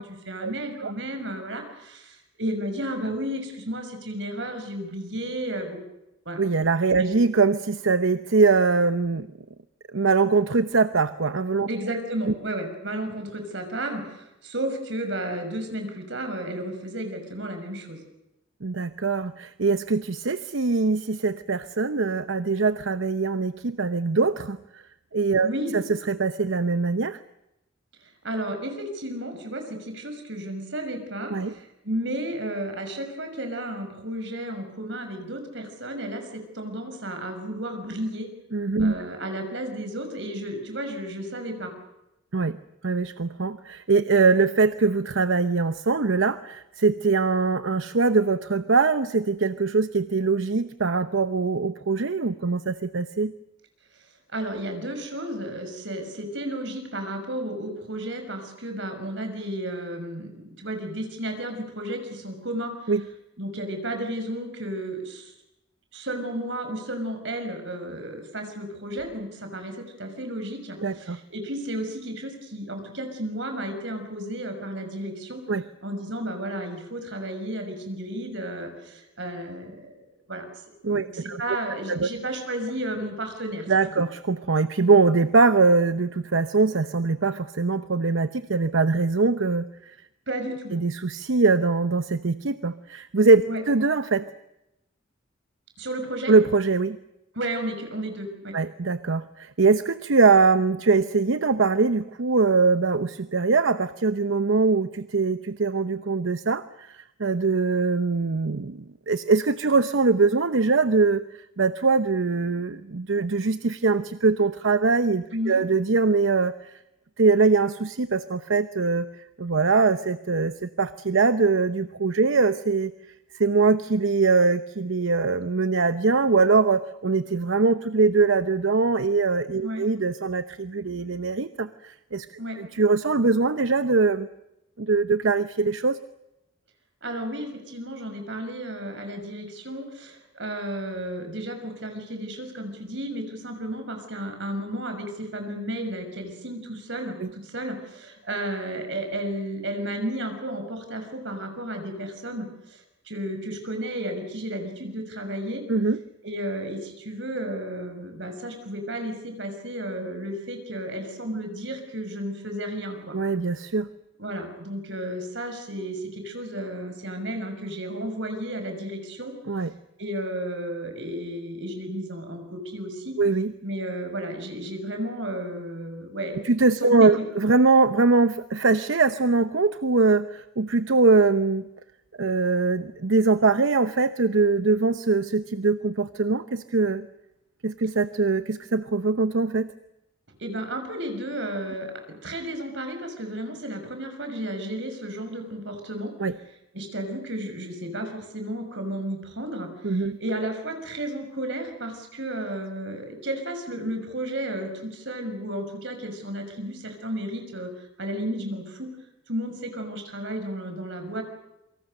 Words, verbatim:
Tu fais un mail quand même, heu, voilà et elle m'a dit: «Ah bah oui, excuse-moi, c'était une erreur, j'ai oublié», heu, bon, voilà. Oui, elle a réagi comme si ça avait été, hem, malencontreux de sa part, quoi, involontaire. Mmh. Exactement, ouais, ouais, malencontreux de sa part, sauf que, bah, deux semaines plus tard, heu, elle refaisait exactement la même chose. D'accord et est-ce que tu sais si si cette personne, heu, a déjà travaillé en équipe avec d'autres et heu, si ça Oui. se serait passé de la même manière? Alors effectivement, tu vois, c'est quelque chose que je ne savais pas, Ouais. mais heu, à chaque fois qu'elle a un projet en commun avec d'autres personnes, elle a cette tendance à à vouloir briller, Mmh mh. heu, à la place des autres et je tu vois, je je savais pas. Oui, oui, oui, je comprends et heu, le fait que vous travailliez ensemble là, c'était un un choix de votre part ou c'était quelque chose qui était logique par rapport au au projet ou comment ça s'est passé? Alors il y a deux choses, heu, c'est c'était logique par rapport au au projet parce que, bah, on a des, hem, tu vois, des destinataires du projet qui sont communs. Oui. Donc il y avait pas de raison que s seulement moi ou seulement elle, heu, fasse le projet, donc ça paraissait tout à fait logique D'accord. et puis c'est aussi quelque chose qui, en tout cas qui moi, m'a été imposé, heu, par la direction Ouais. en disant: «Bah voilà, il faut travailler avec Ingrid», heu heu, voilà, c'est Oui, donc c'est c'est comme ça pas, heu, que ça j'ai doit j'ai pas choisi, heu, mon partenaire si tu veux. D'accord, je comprends et puis bon, au départ, heu, de toute façon, ça semblait pas forcément problématique. Il y avait pas de raison que Pas du qu'il tout. y ait des soucis, heu, dans dans cette équipe. Vous êtes Ouais. que deux en fait? Sur le Pour projet? le projet, oui? Ouais, on est que on est deux, ouais. Ouais, d'accord et est-ce que tu as, mmh, tu as essayé d'en parler du coup, heu, bah, aux supérieurs à partir du moment où tu t'es tu t'es rendu compte de ça? Heu, de, mmh, est-ce est-ce que tu ressens le besoin déjà de, bah, toi de de de justifier un petit peu ton travail et puis, Mmh heu, mh. de dire: «Mais, heu, écoutez, là, il y a un souci parce qu'en fait, heu, voilà, cette, heu, cette partie-là de du projet, heu, c'est c'est moi qui l'ai, heu, qui l'ai, heu, menée à bien» ou alors, heu, on était vraiment toutes les deux là-dedans et heu, Ouais. Ingrid s'en attribue les les mérites. Est-ce que Ouais. tu tu ressens le besoin déjà de de de clarifier les choses? Alors oui, effectivement, j'en ai parlé, heu, à la direction, heu, déjà pour clarifier les choses comme tu dis, mais tout simplement parce qu'à un à un moment avec ces fameux mails qu'elle signe tout seule Oui. toute seule, heu, elle elle elle m'a mis un peu en porte-à-faux par rapport à des personnes que que je connais et avec qui j'ai l'habitude de travailler Mmh mh. et heu et si tu veux, heu, bah, ça je pouvais pas laisser passer, heu, le fait qu'elle semble dire que je ne faisais rien, quoi. Ouais, bien sûr. Voilà, donc heu, ça c'est c'est quelque chose, heu, c'est un mail, hein, que j'ai renvoyé à la direction Ouais. et heu et et je l'ai mise en en copie aussi. Oui, oui. Mais heu, voilà, j'ai j'ai vraiment, heu, ouais, Tu te sens, heu, senti que vraiment vraiment f fâchée à son encontre ou heu, ou plutôt, hem, heu, désemparée en fait de devant ce ce type de comportement? Qu'est-ce que qu'est-ce que ça te qu'est-ce que ça provoque en toi, en fait? Et ben, un peu les deux, heu, très désemparée parce que vraiment c'est la première fois que j'ai à gérer ce genre de comportement Oui. et je t'avoue que je je sais pas forcément comment m'y prendre Mmh mh. et à la fois très en colère parce que, heu, qu'elle fasse le le projet, heu, toute seule ou en tout cas qu'elle s'en attribue certains mérites, heu, à la limite je m'en fous. Tout le monde sait comment je travaille dans le dans la boîte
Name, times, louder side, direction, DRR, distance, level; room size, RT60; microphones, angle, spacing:
voice 1, 0.0-5.8 6.3-6.4 7.0-7.1 11.7-18.0 25.4-25.7 28.2-38.3 38.8-41.7 54.3-62.9 63.4-65.3 65.9-75.4 75.8-79.9 80.3-80.5 81.0-83.7 83.9-84.0 90.3-90.7 93.5-93.6 95.8-96.3 97.3-98.5 115.3-115.6 129.6-129.8 132.4-132.6 137.0-155.6 156.2-163.2 164.2-169.3 170.0-173.2 173.6-176.5 176.8-177.2 190.4-191.9 192.2-196.1 196.7-207.7 208.0-208.9 209.3-211.2, right 1 dB, 65° right, 6 dB, 6.1 m, -33 dB
voice 2, 6.4-9.3 9.9-11.7 18.6-24.8 25.1-27.2 31.3-31.5 38.5-38.9 42.3-42.6 42.8-53.3 62.9-63.0 70.8-71.2 75.5-75.6 80.8-81.4 81.9-82.1 83.7-89.9 90.7-94.2 96.3-97.0 98.5-111.2 111.6-116.7 117.2-119.1 119.4-122.9 123.3-132.3 132.6-134.3 134.8-136.0 147.2-147.3 155.7-156.0 163.1-163.9 169.5-169.7 173.2-173.5 176.4-181.7 182.2-187.1 187.6-189.7 196.2-196.4 199.8-200.2, right 4 dB, 90° right, 11 dB, 0.8 m, -22 dB
28.0 x 24.5 x 6.6 m, 0.89 s
head